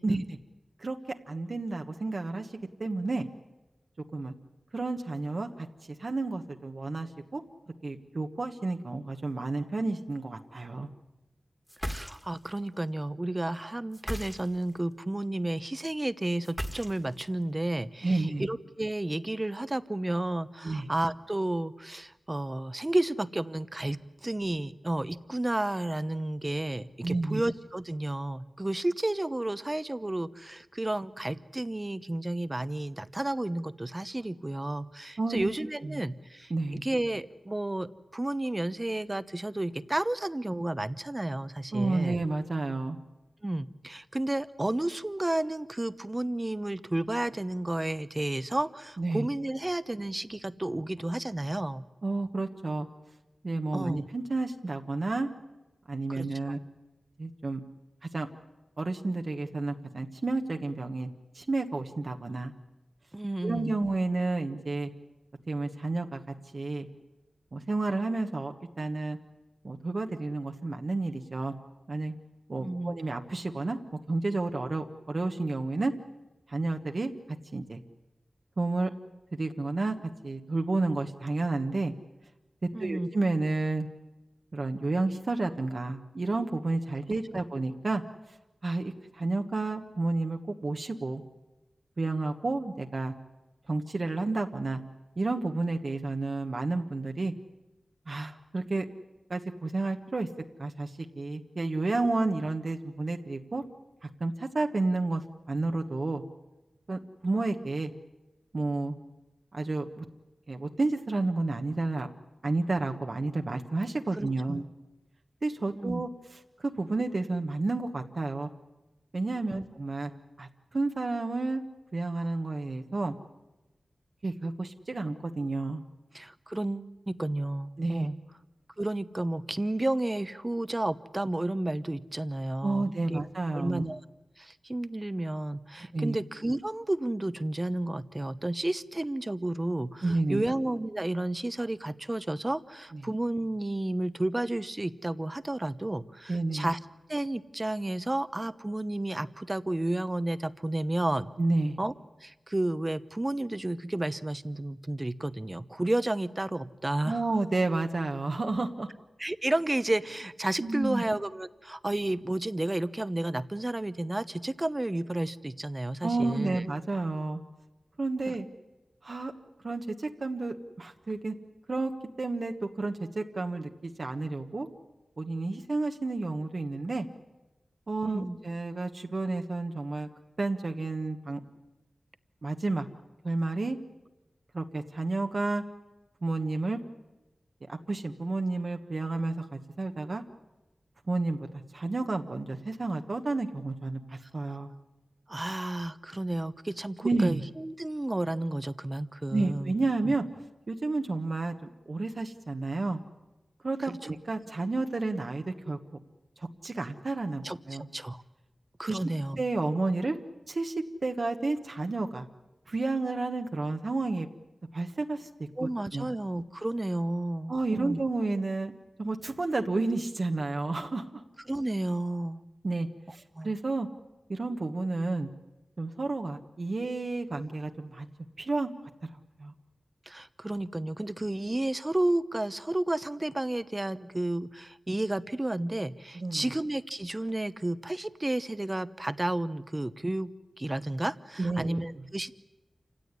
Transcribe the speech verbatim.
네네. 그렇게 안 된다고 생각을 하시기 때문에 조금은 그런 자녀와 같이 사는 것을 좀 원하시고 그렇게 요구하시는 경우가 좀 많은 편이신 것 같아요. 아 그러니깐요. 우리가 한편에서는 그 부모님의 희생에 대해서 초점을 맞추는데 네네. 이렇게 얘기를 하다 보면 네. 아 또 어 '생길 수밖에 없는 갈등이 어 있구나.'라는 게 이렇게 네네. 보여지거든요. 그리고 실제적으로 사회적으로 그런 갈등이 굉장히 많이 나타나고 있는 것도 사실이고요. 어 그래서 네네. 요즘에는 네. 이게 뭐 부모님 연세가 드셔도 이렇게 따로 사는 경우가 많잖아요 어 사실. 네 맞아요. 음. 근데 어느 순간은 그 부모님을 돌봐야 되는 거에 대해서 네. 고민을 해야 되는 시기가 또 오기도 하잖아요. 어 그렇죠. 이제 뭐 많이 어 편찮으신다거나 그렇죠. 아니면은 이제 좀 가장 어르신들에게서는 가장 치명적인 병인 치매가 오신다거나 이런 음음. 경우에는 인제 어떻게 보면 자녀가 같이 뭐 생활을 하면서 일단은 뭐 돌봐 드리는 것은 맞는 일이죠. 만약에 뭐 음. 부모님이 아프시거나 뭐 경제적으로 어려 어려우신 경우에는 자녀들이 같이 인제 도움을 드리거나 같이 돌보는 것이 당연한데 근데 또 음. 요즘에는 그런 요양시설이라든가 이런 부분이 잘 돼 있다 그쵸. 보니까 아 이 자녀가 부모님을 꼭 모시고 부양하고 내가 병치레를 한다거나 이런 부분에 대해서는 많은 분들이 '아 그렇게까지 고생할 필요 있을까 자식이.' 그냥 요양원 이런 데 좀 보내 드리고 가끔 찾아뵙는 것만으로도 그 부모에게 뭐 아주 못 예 '못된 짓을 하는 건 아니다 아니다.'라고 많이들 그렇죠. 말씀하시거든요. 근데 음. 저도 그 부분에 대해서는 맞는 것 같아요. 왜냐하면 정말 아픈 사람을 부양하는 거에 대해서 그게 결코 쉽지가 않거든요. 그러니깐요. 네. 어. 그러니까 뭐 "긴병의 효자 없다." 뭐 이런 말도 어 있잖아요. 네 이게 맞아요. 얼마나 힘들면. 네. 근데 그런 부분도 존재하는 것 같아요. 어떤 시스템적으로 네네. 요양원이나 이런 시설이 갖추어져서 네. 부모님을 돌봐줄 수 있다고 하더라도 네네. 자식된 입장에서 아 부모님이 아프다고 요양원에다 보내면 네. 어 그 왜 부모님들 중에 그렇게 말씀하시는 분들 있거든요. "고려장이 따로 없다." 어 네 맞아요. 이런 게 이제 자식들로 음. 하여금은 '아 이 뭐지? 내가 이렇게 하면 내가 나쁜 사람이 되나?' 죄책감을 유발할 수도 있잖아요 어 사실. 네 맞아요. 그런데 아 그런 죄책감도 막 들긴 그렇기 때문에 또 그런 죄책감을 느끼지 않으려고 본인이 희생하시는 경우도 있는데 어 음. 제가 주변에선 정말 극단적인 방 마지막 결말이 그렇게 자녀가 부모님을 이제 아프신 부모님을 부양하면서 같이 살다가 부모님보다 자녀가 먼저 세상을 떠나는 경우를 저는 봤어요. 아 그러네요. 그게 참 고 그러니까 네. 힘든 거라는 거죠 네. 그만큼. 음. 왜냐하면 요즘은 정말 좀 오래 사시잖아요. 그러다 그렇죠, 보니까 그렇죠. 자녀들의 나이도 결코 적지가 않다라는 적지 거예요. 않죠. 구십 그러네요. 대의 어머니를 칠십 대가 된 자녀가 부양을 하는 그런 상황이 또 발생할 수도 어 있거든요. 맞아요. 그러네요. 어 이런 어 경우에는 정말 두 분 다 노인이시잖아요. 그러네요. 네. 어. 그래서 이런 부분은 좀 서로가 이해관계가 좀 많이 좀 필요한 것 같더라고요. 그러니깐요. 근데 그 이해 서로가 서로가 상대방에 대한 그 이해가 필요한데 네네. 지금의 기존의 그 팔십 대 세대가 받아온 그 교육이라든가 아니면 네. 그 시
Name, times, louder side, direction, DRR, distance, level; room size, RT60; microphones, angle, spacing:
voice 1, 0.0-0.4 0.8-1.0 1.3-2.5 2.8-3.3 4.1-4.3 4.7-5.7 6.0-7.4 7.8-10.9 18.0-18.5 20.6-20.9 27.0-27.4 35.2-35.5 35.8-36.0 36.5-36.8 41.7-43.0 49.0-49.3 52.0-52.9 53.4-55.3 55.9-56.6 57.2-57.6 58.0-58.3 58.8-62.5 63.4-64.9 65.5-66.9 67.5-69.2 69.6-71.5 71.9-72.1 72.5-73.8 74.1-75.9 76.5-77.1 77.5-77.8 78.6-78.9 79.3-79.9 80.2-81.9 82.8-83.9 84.5-88.0 88.6-91.2 92.0-93.1 93.7-94.8 95.2-97.3 98.1-98.9 99.3-100.3 100.6-103.6 104.0-105.2 105.5-106.2 106.9-107.9 108.5-109.0 109.5-110.0 110.5-112.1 112.4-114.6 115.4-116.1 116.6-118.5 119.1-120.1 120.4-120.5 120.7-121.6 121.9-123.1 124.2-125.8 127.8-128.1 132.6-133.8 135.9-136.2 140.0-140.5 142.9-143.0 146.3-146.7 151.4-151.8 157.0-158.9 160.6-161.0 166.0-167.4 168.0-168.5 169.0-169.3 169.6-171.3 171.7-171.9 172.2-174.7 175.2-177.1 177.9-180.1 180.4-181.4 182.4-182.9 183.2-183.8 184.5-185.6 186.2-186.8 187.7-190.2 191.1-194.7 197.0-197.4 199.3-200.2 200.7-203.0 203.6-205.8 206.4-207.9 208.9-209.0 209.4-210.2 210.5-210.7 211.0-212.3 212.7-214.3 214.7-215.3 215.6-216.1 217.5-218.7 219.0-221.2 222.6-223.9 224.3-225.3 225.8-228.1 228.4-228.7 229.4-229.5 236.1-236.5 241.4-242.0, right 3 dB, 55° right, 4 dB, 1.3 m, -31 dB
sound 1, 11.7-12.5 13.9-14.8 16.4-17.3, equal, 5° left, 2.0 m, -36 dB
voice 2, 11.8-36.5 36.8-37.9 38.1-42.2 43.4-51.8 53.7-54.1 56.1-56.3 63.1-63.8 72.6-73.0 82.7-83.1 114.1-114.6 115.8-116.0 119.5-119.6 126.1-128.2 128.8-133.2 133.5-134.0 134.4-146.8 147.1-151.3 151.8-151.9 152.2-157.2 159.2-166.6 168.3-168.4 178.0-178.4 195.3-199.7 200.0-200.1 203.9-204.0 207.4-208.2 208.8-209.4 215.6-218.0 221.5-222.5 223.3-223.5 230.1-240.3 240.6-242.3, right 1 dB, 25° right, 14 dB, 0.9 m, -32 dB
28.0 x 16.5 x 9.9 m, 1.1 s
wide cardioid pair, 65°, 0 cm